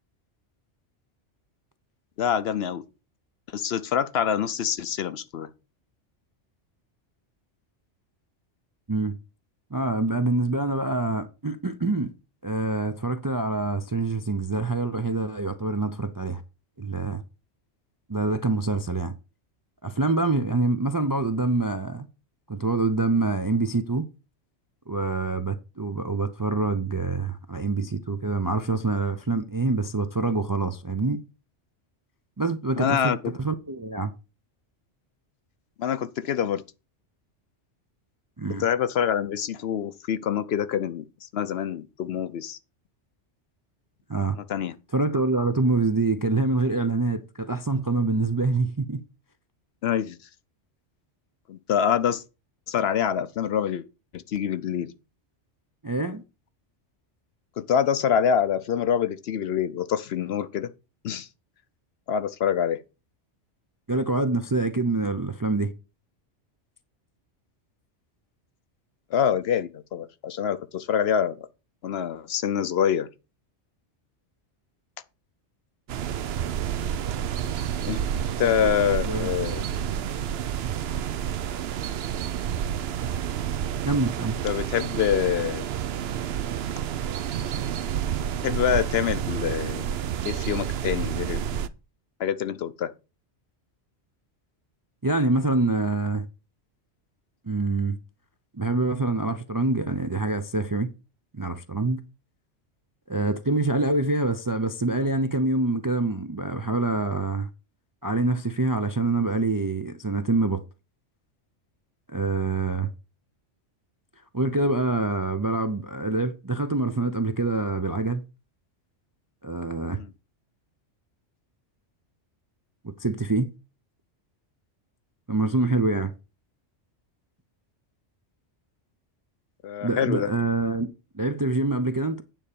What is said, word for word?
لا عجبني قوي، بس اتفرجت على نص السلسلة مش كلها. امم اه بقى بالنسبه لي انا بقى آه، اتفرجت على سترينجر ثينجز، ده الحاجه الوحيده يعتبر اللي انا اتفرجت عليها. ال- ده ده كان مسلسل يعني. افلام بقى يعني مثلا بقعد قدام آه، كنت بقعد قدام ام بي سي اتنين وبت... وب- وبتفرج آه، على ام بي سي اتنين كده، معرفش اصلا الافلام ايه، بس بتفرج وخلاص فاهمني. بس بتبقى كانت أف- انا كانت كنت افلام حلوة يعني. انا كنت كده برضه. كنت مم. بحب اتفرج على ام بي سي اتنين، وفي قناة كده كان اسمها زمان توب موفيز، قناة اه تانية. اتفرجت برضه على توب موفيز، دي كان لها من غير اعلانات، كانت احسن قناه بالنسبه لي. أيوة. كنت قاعد اسهر عليها على افلام الرعب اللي بتيجي بالليل. ايه. كنت قاعد اسهر عليها على افلام الرعب اللي بتيجي بالليل، واطفي النور كده قاعد اتفرج عليها. جالك عقد نفسيه اكيد من الافلام دي. اه جالي يعتبر، عشان انا كنت بتفرج عليها وانا في سن صغير. انت كمل كمل. انت بتحب بتحب بقى تعمل ايه في يومك التاني غير الحاجات اللي انت قلتها؟ يعني مثلا آه، مم، بحب مثلا العب شطرنج، يعني دي حاجه اساسيه في يومي، نلعب شطرنج. آه، تقييمي مش عالي قوي فيها، بس بس بقالي يعني كام يوم كده م- بحاول أ- اعلي نفسي فيها، علشان انا بقالي سنتين مبطل. آه، وغير كده بقى بلعب، لعبت دخلت ماراثونات قبل كده بالعجل. آه، مم. وكسبت فيه، الماراثون حلو يعني. آه ب... ب... حلو ده. آه، لعبت في جيم قبل كده انت؟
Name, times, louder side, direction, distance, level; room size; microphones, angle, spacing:
voice 1, 2.2-2.8 3.5-5.5 32.8-33.3 35.8-36.6 38.6-42.6 44.3-44.8 49.8-50.2 51.5-52.2 52.7-53.8 54.1-54.9 57.6-60.7 61.0-61.3 62.1-62.8 69.1-71.5 71.8-73.1 77.9-78.0 78.4-79.6 84.4-85.7 88.4-90.0 90.2-91.6 92.2-92.9 119.9-120.1 129.6-130.3, left 8 dB, 65° left, 0.8 m, -26 dB
voice 2, 9.7-12.1 12.4-16.4 16.8-17.2 18.1-19.2 19.8-22.1 22.5-24.1 24.9-31.2 32.4-34.1 38.4-38.6 44.1-44.4 44.9-49.0 55.8-56.2 63.9-65.7 78.6-78.7 79.0-79.3 83.8-84.4 95.0-96.3 97.5-98.0 98.5-100.9 101.3-102.0 103.1-107.5 108.0-110.6 112.1-112.9 114.3-118.2 119.4-120.0 122.8-123.5 125.3-126.1 129.8-132.2, right 3 dB, 30° right, 0.4 m, -25 dB
sound 1, 75.9-91.7, right 9 dB, 65° right, 0.8 m, -29 dB
9.2 x 4.2 x 6.8 m
omnidirectional pair, 1.2 m